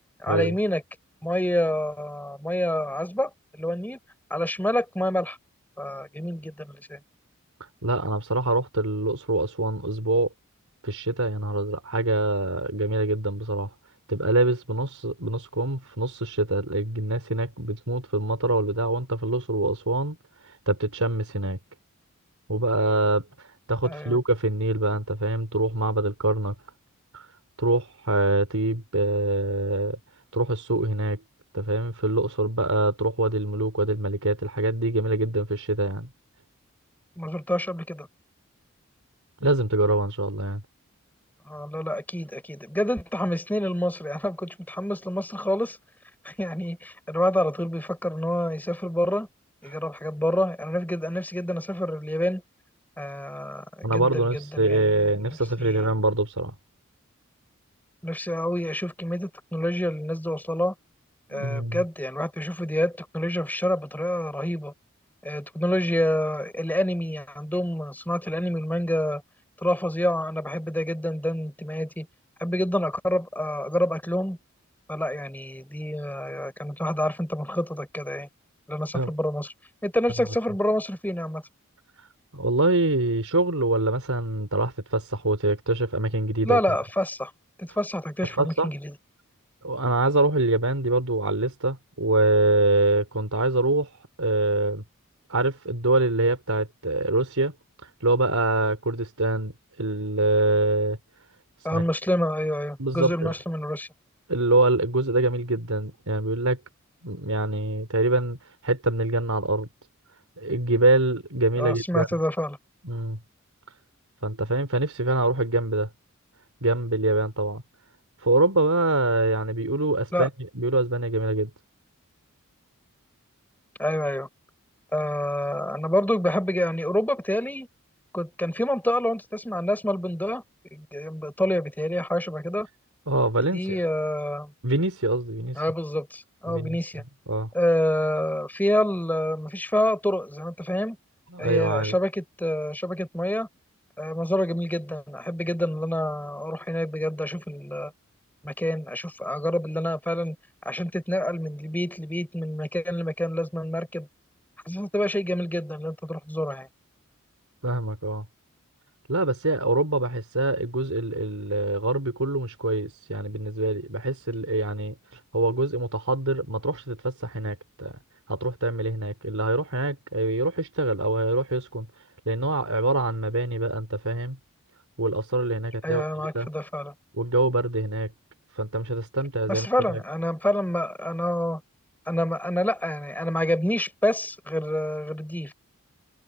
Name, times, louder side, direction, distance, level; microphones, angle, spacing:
voice 1, 0.2-0.8 1.2-3.3 3.6-4.0 4.3-5.4 5.8-7.0 23.8-24.2 37.2-38.1 41.5-45.8 46.2-49.3 49.6-52.4 53.0-55.1 55.6-55.9 58.0-60.7 61.3-64.7 65.2-69.2 69.6-72.1 72.4-74.4 74.9-78.3 78.7-79.5 79.8-81.4 86.4-87.3 87.6-88.9 101.6-103.9 111.6-112.6 120.1-120.3 123.8-124.3 124.9-127.7 128.1-130.4 130.7-132.7 133.5-134.5 135.6-137.0 137.5-141.0 141.4-143.5 144.0-147.9 148.4-150.4 150.7-154.1 154.7-156.7 175.8-176.9 179.5-181.6 182.1-185.5, left 1 dB, 10° left, 7.0 m, -27 dB
voice 2, 7.8-10.3 10.8-13.7 14.1-20.2 20.4-21.6 22.5-26.5 27.1-27.3 27.6-30.0 30.3-31.2 31.5-36.1 39.4-40.6 49.7-49.8 53.8-56.5 61.3-61.8 78.9-79.1 82.3-86.6 88.4-88.7 89.6-93.9 94.2-94.8 95.3-97.5 97.8-101.0 101.7-101.8 102.8-103.3 104.3-106.6 107.0-108.4 108.6-109.7 110.4-112.1 112.8-113.2 114.2-115.9 116.6-117.6 118.2-121.5 133.1-133.8 134.6-135.6 136.5-136.8 137.3-137.5 141.3-141.9 157.6-158.2 159.1-167.9 168.3-171.9 172.3-174.4 175.0-176.0 176.3-176.5 177.2-178.1 178.5-179.7 179.9-180.0, right 2 dB, 80° right, 4.0 m, -24 dB
head